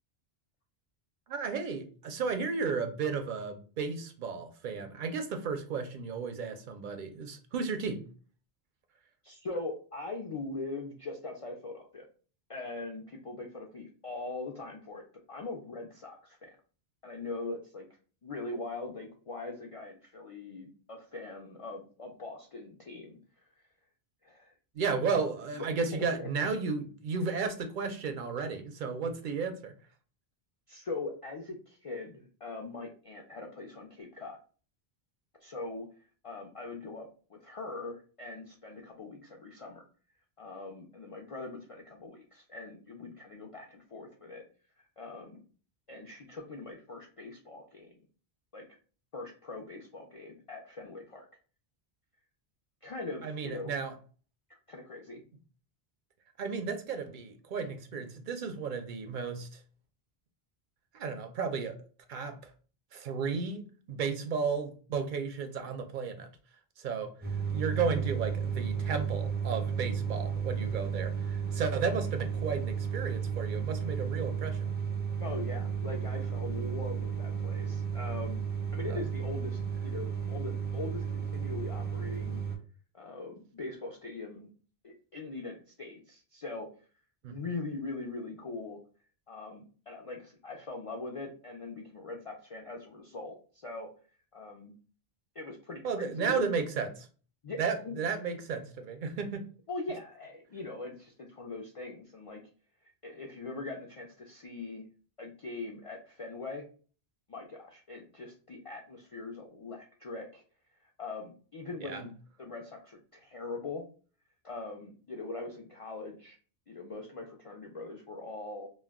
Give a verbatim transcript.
Ah, hey, so I hear you're a bit of a baseball fan. I guess the first question you always ask somebody is, who's your team? So I live just outside of Philadelphia, and people make fun of me all the time for it, but I'm a Red Sox fan. And I know that's like really wild. Like, why is a guy in Philly a fan of a Boston team? Yeah, well, uh, I guess you got now you you've asked the question already. So what's the answer? So as a kid, uh, my aunt had a place on Cape Cod. So um, I would go up with her and spend a couple weeks every summer. Um, and then my brother would spend a couple weeks, and we'd kind of go back and forth with it. Um, and she took me to my first baseball game, like first pro baseball game at Fenway Park. Kind of, I you mean, know, now, kind of crazy. I mean, that's got to be quite an experience. This is one of the most, I don't know, probably a top three baseball locations on the planet. So you're going to like the temple of baseball when you go there. So that must have been quite an experience for you. It must have made a real impression. Oh yeah, like I fell in love with that place. Um, I mean, it Uh, is the oldest, you know, oldest, oldest continually operating uh, baseball stadium i- in the United States. So mhm. really, really, really cool. Um, and I- like I fell in love with it, and then became a Red Sox fan as a result. So um, it was pretty Well, th- now crazy. that makes sense. Yeah, That that makes sense to me. well, yeah, eh, you know, it's just it's one of those things, and like i- if you've ever gotten a chance to see a game at Fenway, my gosh, it just the atmosphere is electric. Um, even Yeah. when the Red Sox are terrible, um, you know, when I was in college, you know, most of my fraternity brothers were all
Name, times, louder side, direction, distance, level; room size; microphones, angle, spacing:
voice 1, 1.3-8.1 24.7-29.7 53.2-53.9 56.4-59.6 60.9-61.8 62.1-62.5 62.9-63.6 63.9-66.3 66.8-67.1 67.5-74.7 87.2-87.4 95.8-97.1 97.6-99.5 111.8-112.0, right 5 dB, 60° right, 0.6 m, -33 dB
voice 2, 9.2-12.1 12.5-15.0 15.3-16.6 17.0-17.9 18.2-23.5 24.2-24.5 24.8-25.1 25.5-26.3 30.7-34.4 35.4-35.9 36.2-39.8 40.4-44.4 45.0-45.4 45.9-48.0 48.5-48.7 49.1-51.3 52.8-53.7 54.7-55.2 75.2-78.4 78.7-82.4 82.9-84.5 84.8-86.7 87.3-88.8 89.3-93.9 94.3-94.7 95.4-96.5 97.4-98.0 99.7-102.4 103.0-104.9 105.2-106.7 107.3-110.4 110.8-113.8 114.4-116.4 116.7-118.7, left 3 dB, 55° left, 0.4 m, -41 dB
sound 1, 67.2-82.6, right 7 dB, 10° right, 0.5 m, -33 dB
2.2 x 2.1 x 3.4 m
omnidirectional pair, 1.0 m